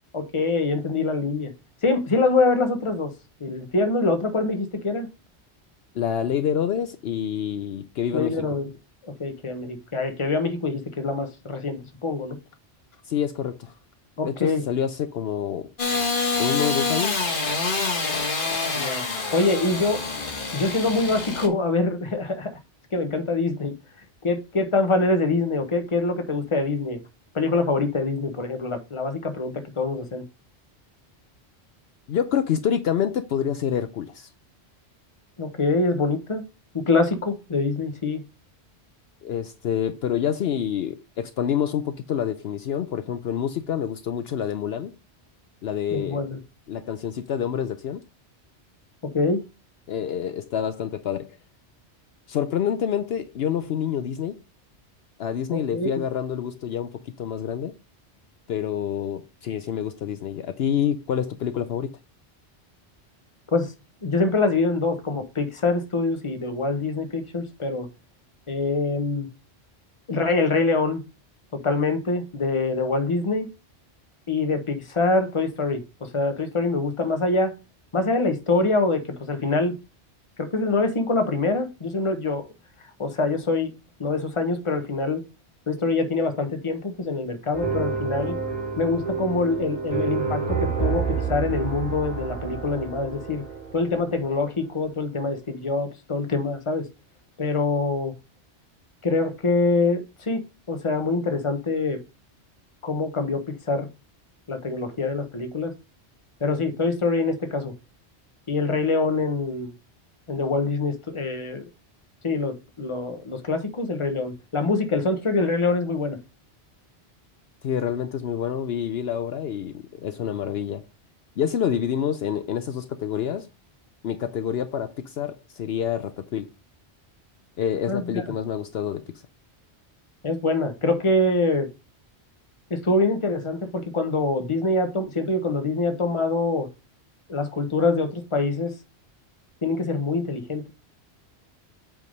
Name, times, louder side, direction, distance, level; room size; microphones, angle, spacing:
voice 1, 0.1-1.5 1.8-3.1 3.4-5.1 8.1-8.7 9.0-12.4 14.2-14.6 18.7-19.0 19.3-20.0 20.5-22.6 22.9-23.7 24.2-27.0 27.3-30.2 35.4-36.5 36.7-38.2 45.9-46.4 49.1-49.4 55.5-55.9 63.5-63.7 64.0-67.9 68.5-69.3 70.1-71.0 71.6-73.5 74.3-77.5 77.9-79.8 80.4-82.5 83.0-83.7 84.0-85.2 85.7-88.3 88.8-93.4 93.7-96.9 97.4-98.1 99.0-100.4 100.7-102.0 102.8-103.9 104.5-105.7 106.4-107.7 108.5-109.7 110.3-111.6 112.2-116.2 127.9-128.2 130.2-131.7 132.7-136.7 137.3-138.7 139.6-140.7, left 3 dB, 30° left, 1.1 m, -24 dB
voice 2, 5.9-8.6 13.1-13.7 14.2-15.7 16.4-17.4 32.1-34.3 39.2-44.9 45.6-46.2 46.7-48.0 49.9-51.4 52.3-54.4 55.2-57.8 58.5-62.0 117.6-120.8 121.4-123.5 124.0-126.5 127.6-129.2, left 9 dB, 70° left, 0.8 m, -27 dB
Engine starting / Sawing, 15.8-21.5, left 4 dB, 50° left, 1.5 m, -26 dB
sound 1, 87.5-94.6, right 5 dB, 15° left, 5.2 m, -29 dB
8.3 x 3.7 x 5.2 m
omnidirectional pair, 1.1 m